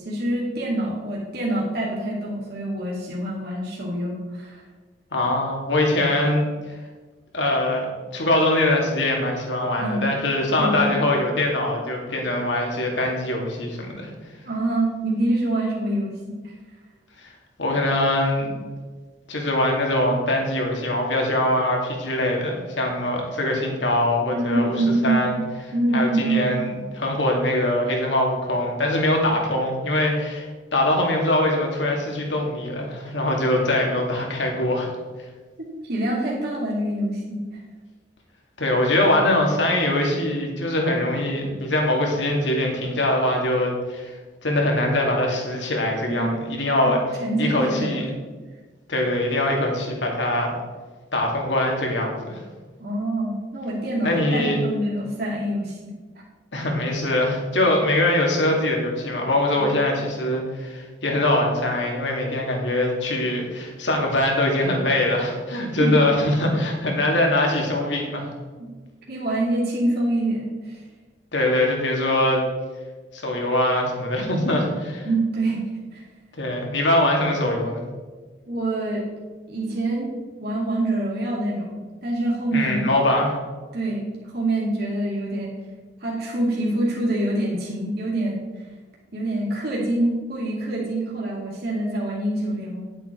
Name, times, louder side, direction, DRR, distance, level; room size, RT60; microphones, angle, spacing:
voice 1, 0.0-4.6 9.8-10.0 10.6-10.9 14.5-16.5 24.3-25.2 25.7-26.4 35.8-37.6 46.1-46.5 46.8-46.9 47.2-48.1 52.8-55.8 65.8-65.9 69.1-70.8 75.0-75.6 75.9-76.0 78.5-79.0 79.5-82.9 83.7-85.5 86.0-88.4 89.1-92.8, right 1 dB, 60° right, -4 dB, 2.3 m, -25 dB
voice 2, 5.1-6.5 7.3-14.1 17.2-17.3 17.6-18.5 19.3-25.4 25.9-34.9 38.6-44.2 44.4-47.0 47.4-48.0 48.9-50.5 51.1-52.4 54.0-54.6 56.5-68.3 71.3-72.4 73.1-75.1 76.4-77.8 82.5-83.3, left 1 dB, 80° left, 0 dB, 2.4 m, -22 dB
10.5 x 8.0 x 4.6 m, 1.3 s
head